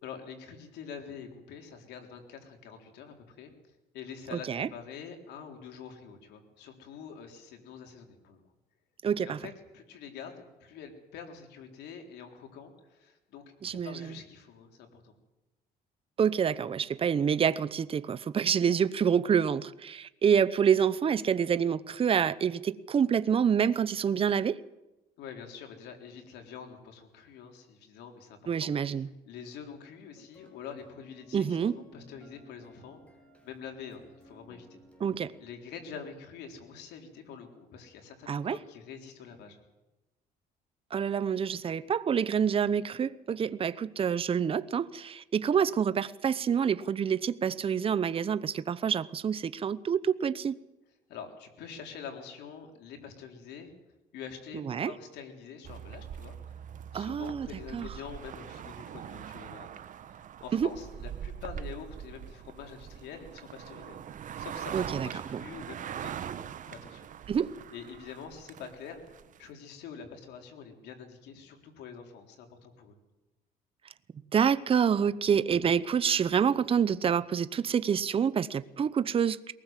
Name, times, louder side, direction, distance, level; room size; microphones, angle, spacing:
voice 1, 0.0-3.5 3.9-8.4 9.2-15.1 25.2-31.5 31.7-33.0 33.4-34.8 35.4-39.6 51.1-53.7 54.1-56.7 56.9-59.7 60.0-64.0 64.4-67.1 67.7-69.0 69.4-73.0, left 7 dB, 80° left, 3.8 m, -46 dB
voice 2, 4.3-4.7 9.0-9.4 13.6-14.2 16.2-24.6 28.5-29.1 31.3-31.7 35.0-35.3 38.3-38.6 40.9-50.6 54.5-54.9 56.9-57.5 57.7-57.9 60.5-60.7 64.7-65.4 67.3-67.5 74.3-79.5, right 7 dB, 35° right, 0.7 m, -27 dB
sound 1, 30.2-36.0, equal, 10° left, 5.0 m, -58 dB
sound 2, 55.6-69.4, right 9 dB, 50° right, 1.0 m, -42 dB
22.0 x 19.5 x 7.4 m
cardioid pair, 110°, 17 cm